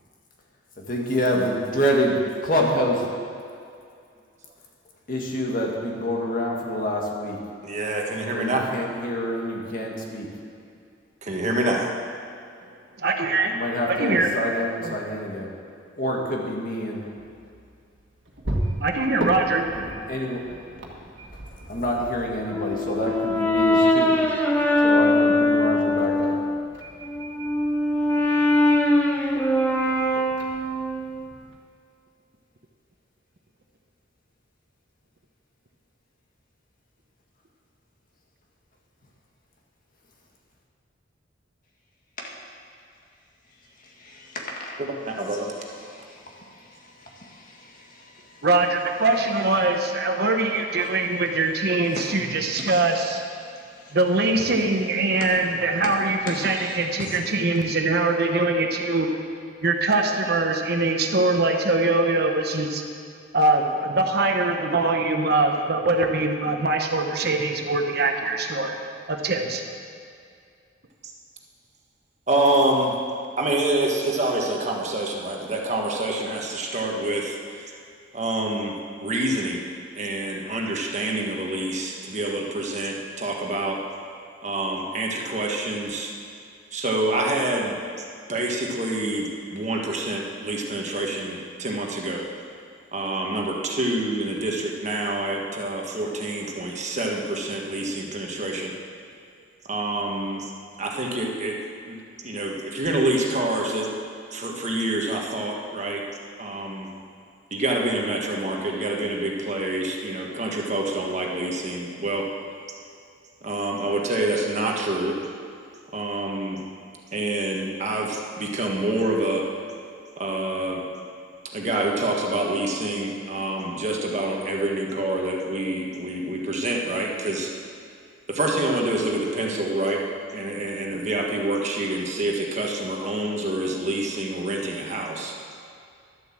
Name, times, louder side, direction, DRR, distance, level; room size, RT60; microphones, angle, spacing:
voice 1, 0.8-3.1 5.1-7.4 8.3-10.3 13.5-15.5 16.0-17.1 19.8-20.4 21.7-24.2 24.8-26.4 42.2-42.3 43.8-44.8 45.9-48.5 51.9-52.0 52.6-52.8 53.4-54.0 56.3-56.8, equal, 45° left, -1 dB, 1.8 m, -28 dB
voice 2, 7.6-8.7 11.2-11.9 44.8-45.5 71.0-71.1 72.3-73.0 73.4-77.8 78.1-79.6 79.9-83.8 84.4-86.1 86.7-87.8 88.3-92.2 92.9-98.7 99.7-100.5 100.8-101.6 101.9-103.9 104.3-106.0 106.4-106.9 107.5-112.3 113.4-115.2 115.9-116.6 117.1-119.5 120.2-120.8 121.5-127.5 128.3-130.0 130.3-135.3, right 1 dB, 40° right, 0 dB, 1.5 m, -27 dB
voice 3, 13.0-13.5 13.9-14.3 14.8-15.0 18.8-19.7 48.4-53.2 53.9-59.1 59.6-62.8 63.3-68.8 69.1-69.6, right 2 dB, 55° right, 4 dB, 1.0 m, -22 dB
sound 1, 17.2-31.6, right 1 dB, 75° right, 1.7 m, -37 dB
Brass instrument, 22.5-26.5 27.0-31.1, left 1 dB, 10° left, 0.9 m, -21 dB
12.0 x 7.8 x 7.5 m, 2.3 s
head